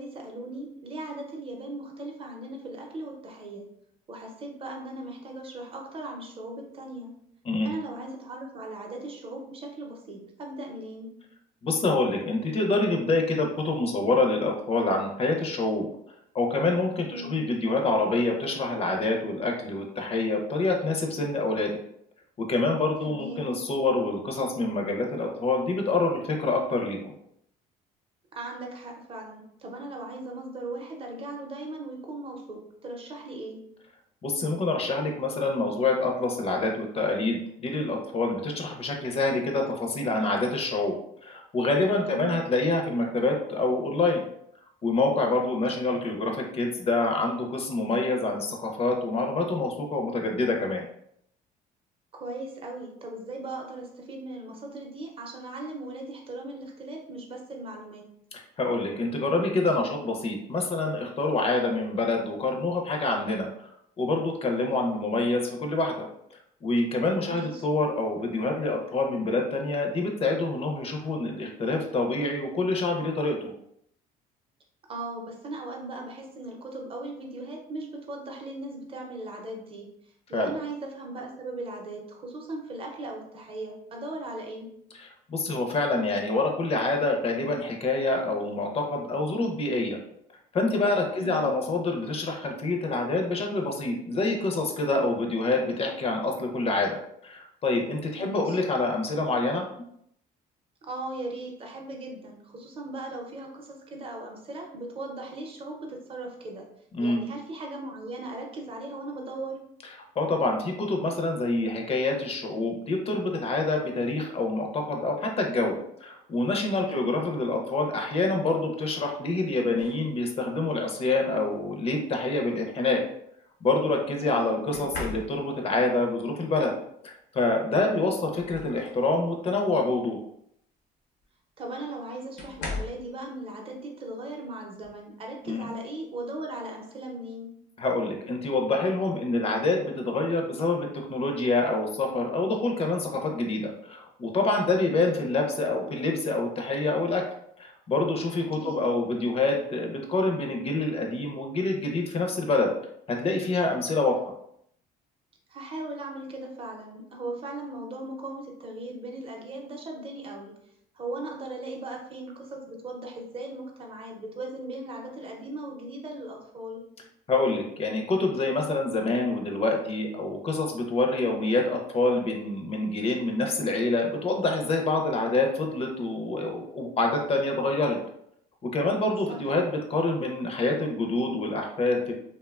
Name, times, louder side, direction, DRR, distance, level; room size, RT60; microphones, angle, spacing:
voice 1, 0.0-3.6 4.1-7.1 7.6-11.1 17.1-17.4 23.0-23.5 28.3-33.6 42.0-42.4 45.4-45.6 52.1-58.0 64.6-64.9 67.2-67.7 74.9-79.9 80.3-84.7 91.1-91.5 98.2-98.6 100.8-106.7 107.0-109.6 116.8-117.2 124.2-124.7 127.9-128.2 131.6-137.5 144.8-145.2 148.6-148.8 155.5-160.5 160.9-166.8 179.3-179.5, right 2 dB, 35° right, 1 dB, 0.6 m, -38 dB
voice 2, 11.6-15.9 16.3-21.7 22.4-27.1 34.2-40.9 41.2-44.2 44.8-50.8 58.6-63.7 64.0-66.1 66.6-73.5 80.3-80.5 85.3-90.0 90.5-97.0 97.2-99.6 106.9-107.2 110.2-123.0 123.6-126.7 127.0-130.2 135.5-135.7 137.8-147.2 147.6-152.7 153.1-154.3 167.3-178.0 178.6-182.1, left 2 dB, 35° left, 2 dB, 0.5 m, -26 dB
Opening closing pantry door, 119.8-120.1 121.4-121.6 124.7-125.7 127.5-127.6 128.0-129.1 129.6-129.8 131.2-131.3 132.4-133.1 134.8-135.0 135.5-135.8, left 3 dB, 85° left, 0.7 m, -38 dB
2.7 x 2.1 x 2.3 m, 0.71 s
cardioid pair, 110°, 17 cm